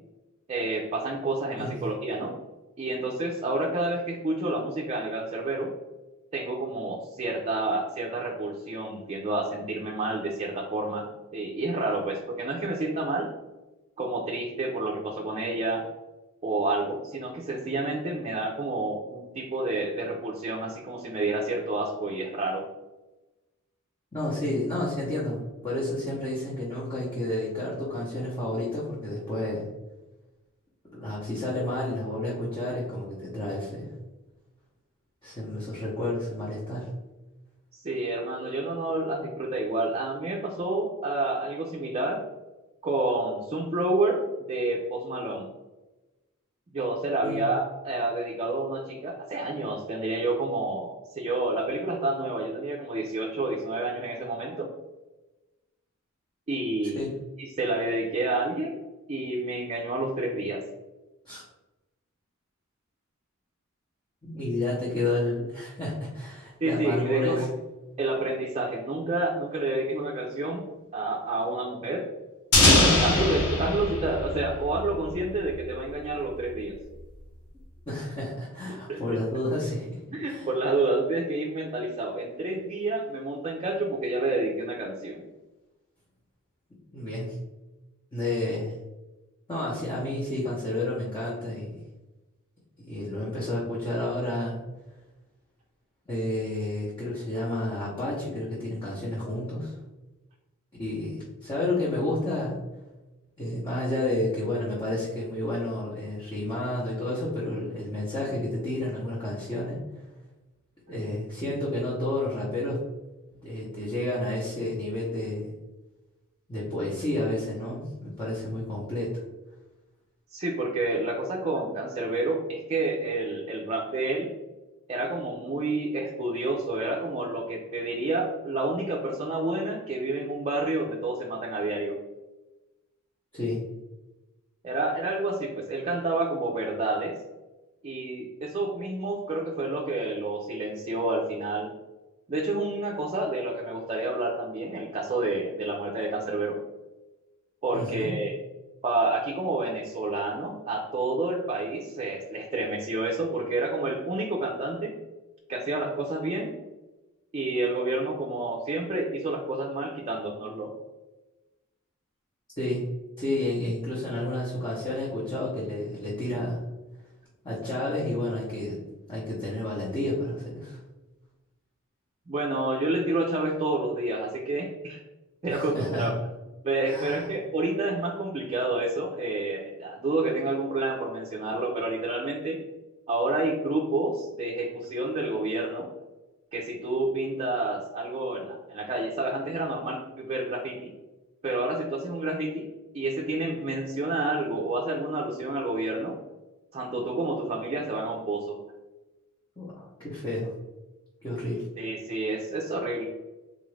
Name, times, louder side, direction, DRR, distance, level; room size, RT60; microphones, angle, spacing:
voice 1, 0.5-2.3 2.8-5.7 6.3-13.3 14.0-15.8 16.4-22.6 37.8-42.2 42.8-44.2 44.5-45.4 46.7-54.7 56.5-57.0 57.6-58.8 59.1-60.6 66.6-67.4 68.0-70.7 70.9-72.1 72.8-76.8 78.7-79.2 80.1-85.2 120.3-124.3 124.9-132.0 134.6-137.1 137.8-141.7 142.3-146.6 147.6-148.3 148.8-154.9 155.5-156.5 157.3-160.7 172.3-175.0 175.4-176.1 176.6-182.6 183.1-185.9 186.5-190.9 191.4-192.7 192.9-196.2 196.7-198.6 201.8-203.0, right 2 dB, 30° right, -1 dB, 0.4 m, -29 dB
voice 2, 24.1-29.7 30.9-33.9 35.2-36.9 47.2-47.5 57.0-57.2 61.2-61.4 64.2-67.5 77.9-80.0 80.3-80.5 86.9-87.4 88.1-88.7 89.5-91.7 92.9-94.6 96.1-99.8 100.8-102.6 103.4-110.0 110.9-112.8 113.4-115.5 116.5-119.1 133.3-133.6 147.7-148.1 162.6-162.8 163.2-166.6 167.4-168.8 169.1-170.8 175.4-176.1 176.9-177.3 199.6-200.5 201.2-201.6, left 1 dB, 20° left, -7 dB, 0.8 m, -30 dB
sound 1, 72.5-75.3, left 2 dB, 85° left, 1.0 m, -22 dB
3.7 x 2.5 x 3.1 m, 1.1 s
head